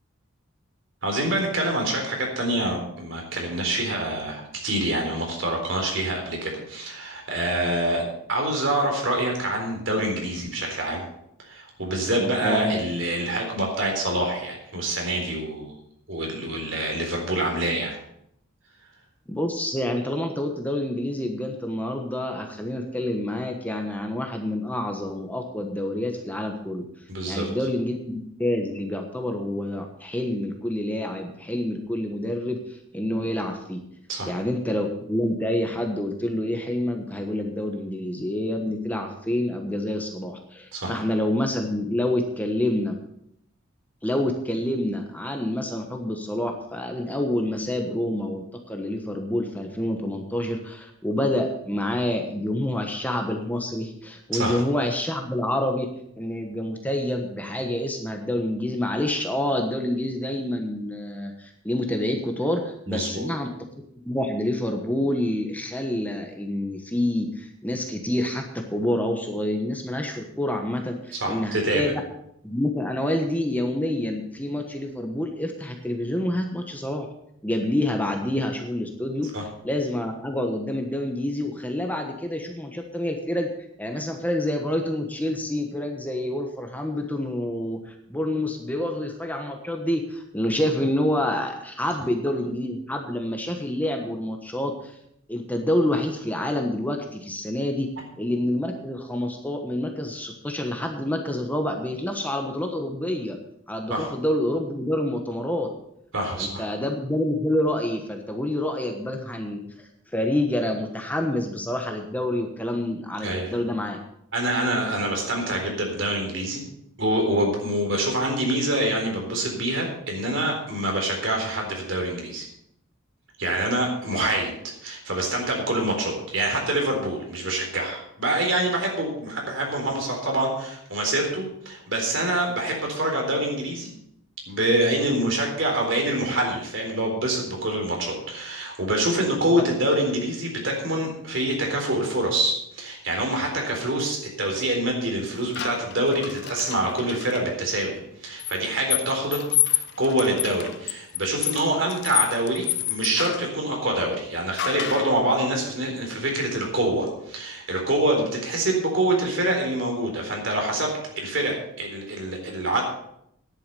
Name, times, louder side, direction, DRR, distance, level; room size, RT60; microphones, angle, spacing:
voice 1, 1.0-8.0 8.3-11.0 11.4-15.7 16.1-18.0 27.1-27.5 34.1-34.4 40.7-40.9 54.3-54.6 62.9-63.3 71.2-71.9 79.3-79.4 103.9-104.1 106.1-106.7 113.2-113.5 114.3-116.6 117.0-122.5 123.4-124.5 124.8-133.9 134.5-162.8, right 1 dB, 65° right, 1 dB, 4.0 m, -26 dB
voice 2, 12.2-12.8 19.3-26.8 27.2-33.8 34.2-42.9 44.0-55.9 56.2-63.5 64.0-72.0 72.4-77.1 77.4-79.3 79.6-83.5 83.8-94.9 95.3-97.9 98.2-103.4 103.7-105.7 106.3-114.0 139.5-139.6, left 1 dB, 10° left, 3 dB, 1.3 m, -27 dB
sound 1, 145.5-147.4 148.4-153.5 154.6-155.2, left 14 dB, 60° left, 0.7 m, -28 dB
10.5 x 8.9 x 6.9 m, 0.75 s
head